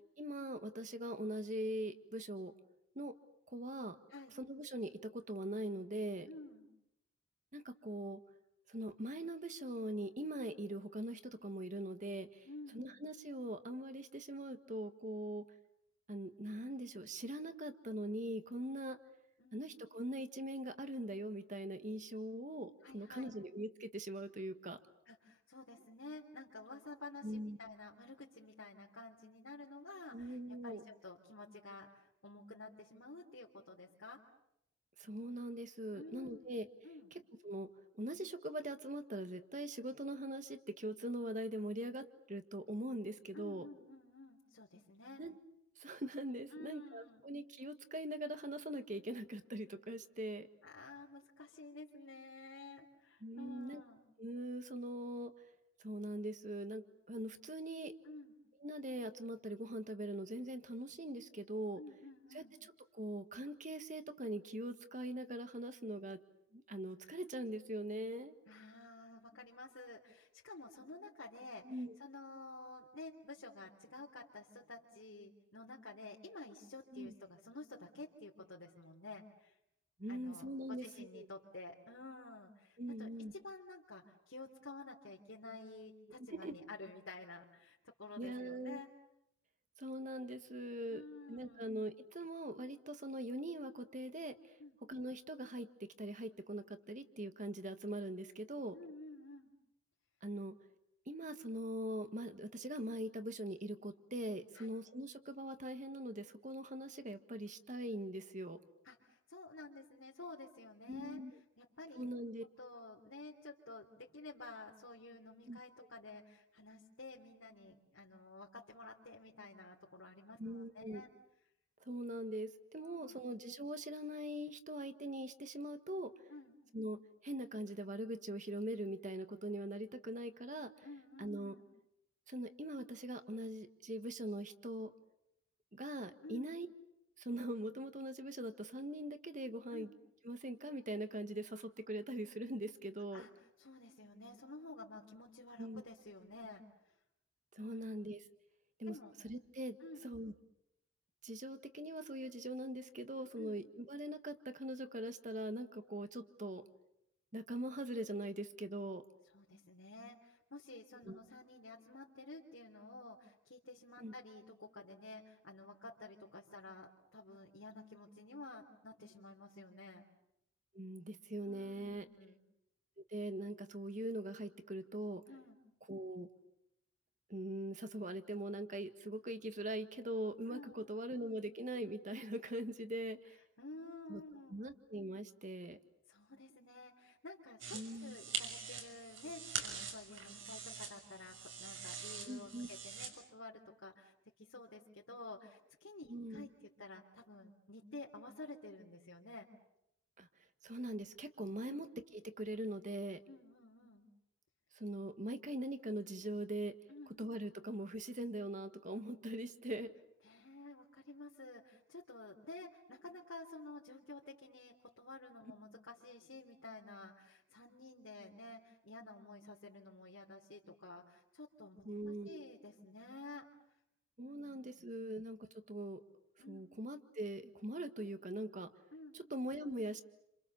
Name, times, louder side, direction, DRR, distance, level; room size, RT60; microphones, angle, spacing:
voice 1, 0.2-2.5 3.0-3.1 3.5-4.0 4.4-6.3 7.5-8.2 8.7-12.5 12.7-15.4 16.1-19.0 19.5-24.8 27.2-27.6 30.1-30.8 35.0-36.7 37.1-37.7 38.0-43.7 45.2-45.4 45.8-50.5 53.2-53.8 54.2-55.3 55.8-57.9 58.6-61.8 62.3-62.4 62.9-66.2 66.5-68.3 71.6-71.9 76.9-77.1 80.0-81.3 82.8-83.3 86.3-86.5 88.2-88.8 89.8-91.0 91.3-94.3 94.9-95.7 96.0-98.8 100.2-100.5 101.1-108.6 110.9-111.3 111.9-112.4 115.5-115.6 120.4-121.0 121.9-126.1 126.7-130.7 131.2-131.6 132.3-134.9 135.7-136.7 137.2-139.9 140.2-143.3 145.6-145.8 147.5-148.2 148.8-149.0 149.2-149.8 150.0-150.3 151.2-156.6 157.3-159.0 161.1-161.2 164.0-164.1 170.7-172.1 173.1-175.2 175.9-176.3 177.3-183.4 184.1-184.2 184.5-185.8 187.7-188.2 192.3-192.7 196.1-196.5 200.2-200.3 200.6-201.9 202.4-203.2 204.7-206.7 207.2-209.9 221.9-222.4 224.2-226.0 226.5-228.7 229.1-230.0, right 1 dB, 40° right, 9 dB, 1.6 m, -42 dB
voice 2, 6.3-6.7 12.4-12.9 19.4-19.9 22.8-23.3 25.1-30.4 30.6-34.2 35.9-36.5 36.8-37.1 43.3-45.2 46.5-47.2 50.6-54.0 58.0-58.3 61.8-62.6 68.5-79.5 80.1-88.9 90.9-91.7 94.6-94.8 98.7-99.5 104.5-104.8 108.8-111.2 111.6-112.0 112.6-121.1 122.8-123.2 126.3-126.5 130.8-131.7 136.2-136.6 139.7-139.9 143.1-146.6 147.6-147.9 148.9-149.1 149.8-150.1 153.4-153.6 159.3-170.0 171.5-172.4 175.3-175.6 180.5-180.9 183.6-184.6 186.1-196.5 196.8-199.5 201.7-201.8 203.3-204.1 206.9-207.2 210.2-223.4 224.2-224.9 226.4-226.7 228.9-229.2, left 2 dB, 90° left, -3 dB, 3.3 m, -52 dB
sound 1, 187.6-193.1, right 6 dB, 80° right, 6.6 m, -44 dB
30.0 x 27.0 x 7.1 m, 0.81 s
head